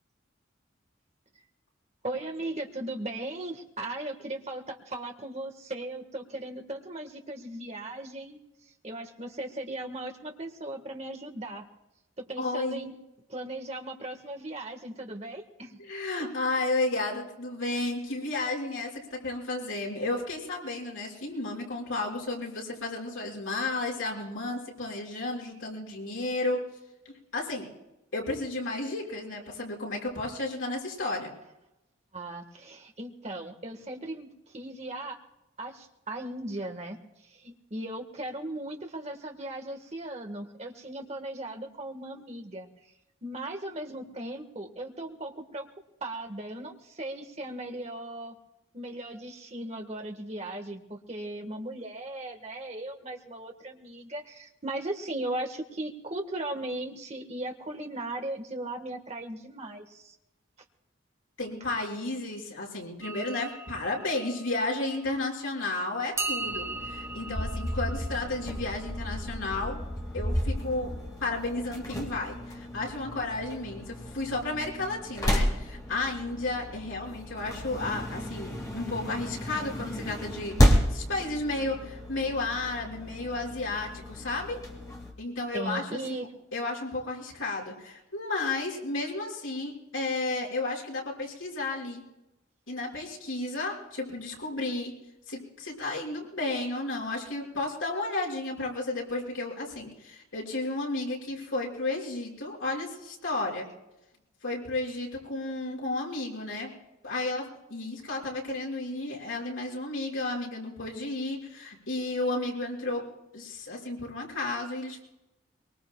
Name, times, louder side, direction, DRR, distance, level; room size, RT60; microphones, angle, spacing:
voice 1, 2.0-8.4 8.6-11.7 12.2-13.0 13.3-15.8 16.2-16.3 32.1-35.2 35.6-42.7 43.2-45.7 46.0-48.3 48.7-60.1 85.5-86.3, right 1 dB, 35° right, 3 dB, 1.5 m, -37 dB
voice 2, 12.4-12.8 15.8-26.6 27.1-27.7 28.1-31.3 61.4-69.8 70.1-70.9 71.2-84.6 85.2-86.2 86.5-92.0 92.7-94.9 95.3-103.7 104.4-106.7 107.0-113.0 113.3-115.0, left 2 dB, 90° left, -3 dB, 5.7 m, -33 dB
sound 1, 63.0-65.5 66.2-70.1, right 3 dB, 15° right, 1.4 m, -39 dB
sound 2, 66.4-85.1, equal, 20° left, 2.5 m, -32 dB
24.0 x 22.5 x 2.3 m, 0.94 s
head